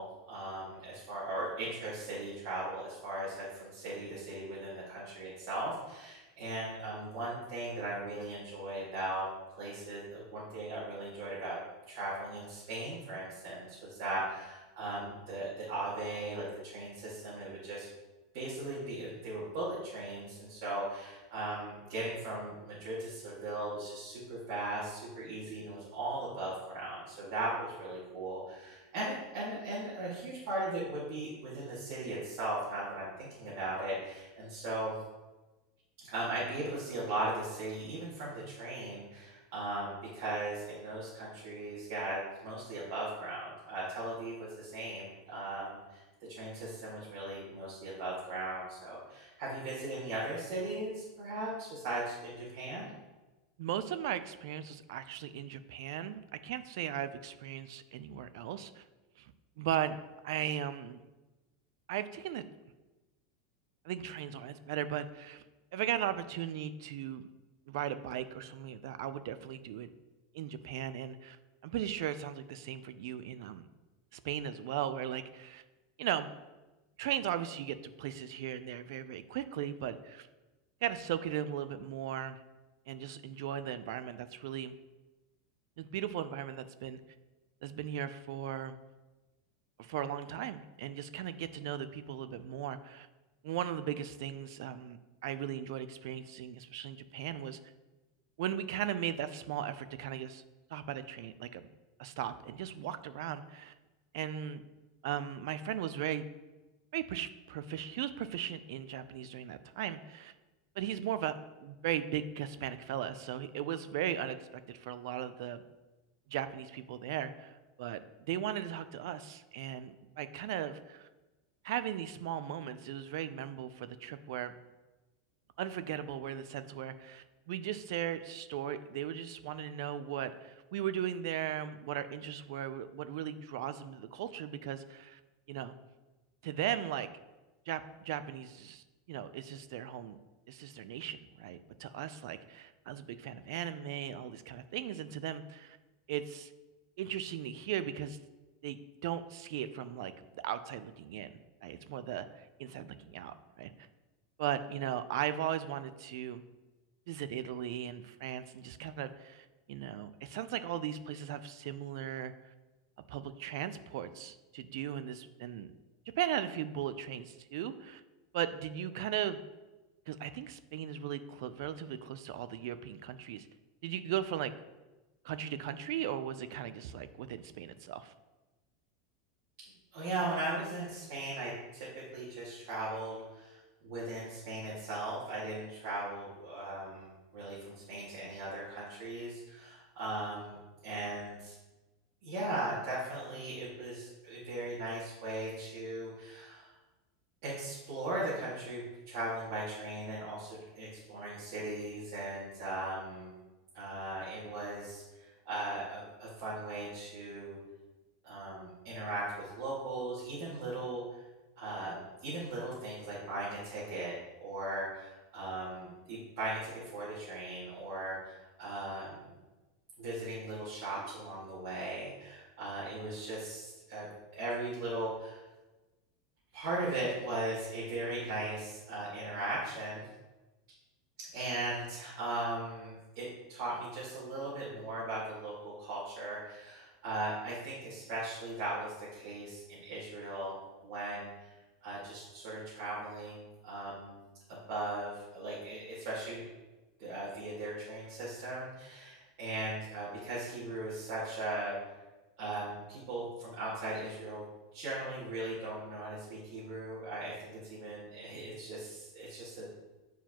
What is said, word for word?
um, as far or intra-city travel as far as, like, from city to city within the country itself. And, um, one thing that I really enjoy about places uh, one thing I really enjoyed about traveling in Spain, for instance, was that, um, the the AVE, like, the train system, it would just basically be uh, they were bullet trains, and so, um, getting from Madrid to Seville was just super fast, super easy, and it was all above ground, so that was really cool. And and and a huge part of it would be within the city itself now that I'm thinking about it, and so um, I'd be able to see a lot of the city even from the train, um, because in those countries, yeah, it's mostly above ground. Uh, Tel Aviv was the same. Um, the train system was really mostly above ground. So, have you visited any other cities, perhaps, besides in Japan? Most of my experience was actually in Japan. I can't say I've experienced anywhere else, but I um I've taken the I think trains are always better, but if I got an opportunity to ride a bike or something like that, I would definitely do it in Japan. And I'm pretty sure it sounds like the same for you in um Spain as well, where like, you know, trains obviously you get to places here and there very, very quickly, but you gotta soak it in a little bit more and just enjoy the environment. That's really this beautiful environment that's been that's been here for for a long time, and just kind of get to know the people a little bit more. One of the biggest things um, I really enjoyed experiencing, especially in Japan, was when we kind of made that small effort to kind of just stop at a train, like a, a stop, and just walked around. And um, my friend was very, very proficient. He was proficient in Japanese during that time, but he's more of a very big Hispanic fella, so he- it was very unexpected for a lot of the Japanese people there. But they wanted to talk to us, and by kind of having these small moments, it was very memorable for the trip, where unforgettable, where in the sense where we just shared story. They were just wanted to know what we were doing there, what our interests were, what really draws them to the culture, because you know, to them, like Jap- Japanese, is, you know, it's just their home, it's just their nation, right? But to us, like I was a big fan of anime, all these kind of things, and to them, it's interesting to hear because they don't see it from like the outside looking in, right? It's more the inside looking out, right? But you know, I've always wanted to visit Italy and France and just kind of, you know, it sounds like all these places have similar uh, public transports to do in this. And Japan had a few bullet trains too, but did you kind of, because I think Spain is really close, relatively close to all the European countries. Did you go from like country to country, or was it kind of just like within Spain itself? Oh, yeah, when I was in Spain, I typically just traveled within Spain itself. I didn't travel um, really from Spain to any other countries. Um, and yeah, definitely it was a very nice way to explore the country traveling by train and also exploring cities. And um, uh, it was uh, a, a fun way to um, interact with locals, even little, um, even little things like buying a ticket or um, e- buying a ticket for the train or um, visiting little shops along the way. Uh, it was just uh, every little part of it was a very nice uh, interaction, and um, it taught me just a little bit more about the local culture. uh, I think especially that was the case in Israel when uh, just sort of traveling um, above, like e- especially uh, via their train system, and uh, because Hebrew is such a um, people from outside Israel generally really don't know how to speak Hebrew. I I think it's even it's just it's just a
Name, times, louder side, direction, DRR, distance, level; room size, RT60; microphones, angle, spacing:
voice 1, 0.0-9.3 9.6-11.6 11.9-17.9 18.3-35.0 36.1-46.0 46.3-52.9 179.9-190.6 190.8-191.6 192.2-196.7 197.4-203.3 203.7-207.6 208.2-211.2 211.6-214.1 214.4-219.2 220.0-224.1 224.3-225.4 226.5-230.0 231.2-240.5 240.8-241.5 241.8-244.1 244.5-246.5 247.0-251.8 252.4-254.4 254.7-259.7, right 2 dB, 50° right, -8 dB, 2.0 m, -38 dB
voice 2, 53.6-58.8 59.2-61.0 61.9-62.5 63.8-65.4 65.7-67.3 67.7-69.9 70.3-71.4 71.6-73.7 74.1-75.6 76.0-76.3 77.0-80.3 80.8-82.4 82.9-84.7 85.8-87.0 87.6-88.8 89.8-93.1 93.4-97.6 98.4-100.4 100.7-101.7 102.0-103.7 104.1-104.6 105.0-106.3 106.9-110.3 110.8-111.3 111.6-115.6 116.3-118.0 118.3-121.1 121.6-124.6 125.6-135.2 135.5-135.7 136.4-137.1 137.7-140.2 140.5-145.8 146.1-146.5 147.0-148.2 148.6-148.8 149.0-153.7 154.4-156.4 157.1-162.3 163.1-165.7 166.2-168.0 168.3-169.4 170.1-173.5 173.8-174.5 175.2-178.1, right 11 dB, 70° right, 13 dB, 0.4 m, -37 dB
9.1 x 4.6 x 2.9 m, 1.1 s
supercardioid pair, 170°, 2 cm